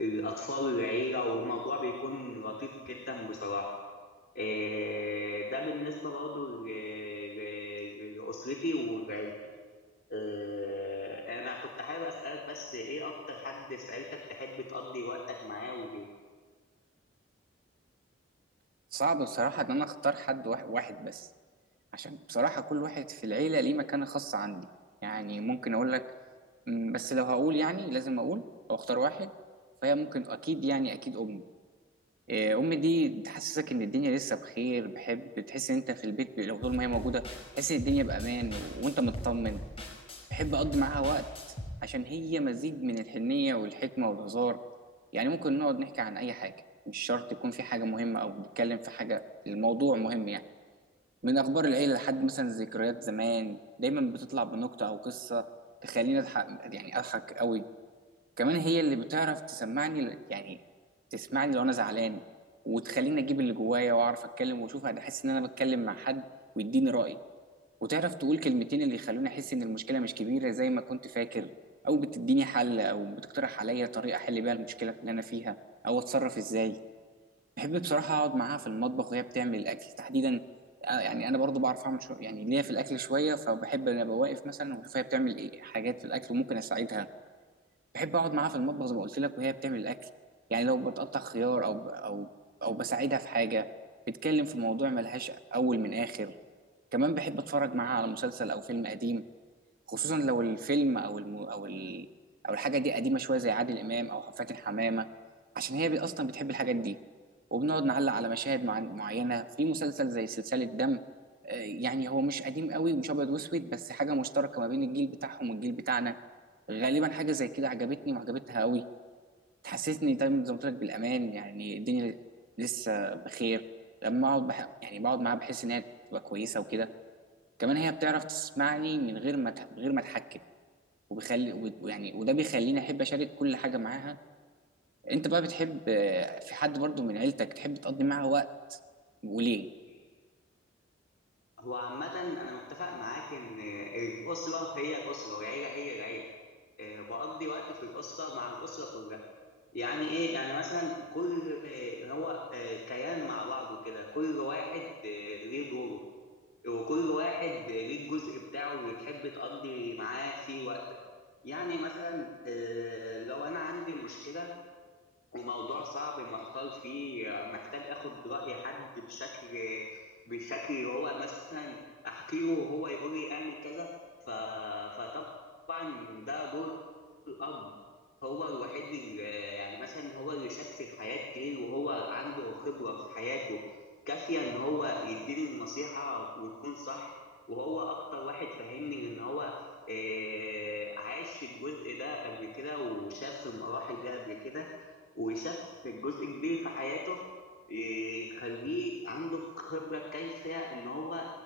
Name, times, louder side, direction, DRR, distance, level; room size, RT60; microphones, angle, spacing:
voice 1, 0.0-3.7 4.3-9.3 10.1-16.1 141.6-146.2 146.8-149.2 149.7-156.0 156.6-160.8 161.4-164.5 165.3-170.0 170.3-171.8 172.0-173.9 174.3-175.3 175.7-176.7 177.3-177.7 178.2-183.6 184.0-187.1 187.5-189.5 189.9-194.7 195.1-197.2 197.7-201.3, left 2 dB, 55° left, 0 dB, 3.4 m, -36 dB
voice 2, 18.9-21.3 21.9-24.7 25.0-26.0 26.7-28.4 28.7-29.3 29.8-31.4 32.3-37.3 37.5-39.6 40.3-41.3 41.8-44.6 45.1-46.5 46.9-50.4 51.2-55.5 55.8-57.6 58.4-60.6 61.1-62.2 62.6-66.2 66.6-67.2 67.8-71.5 71.8-75.6 75.8-76.8 77.6-80.4 80.8-87.1 87.9-90.0 90.5-92.3 92.6-93.7 94.1-96.3 96.9-99.2 99.9-102.1 102.4-105.1 105.5-107.0 107.5-111.0 111.4-116.2 116.7-118.8 119.6-122.2 122.6-123.6 124.0-125.8 126.1-126.9 127.6-130.4 131.1-134.2 135.0-138.8 139.2-139.7, right 2 dB, 50° right, 9 dB, 1.2 m, -31 dB
sound 1, 36.6-41.7, equal, 30° left, 5.9 m, -39 dB
28.5 x 21.5 x 9.0 m, 1.5 s
head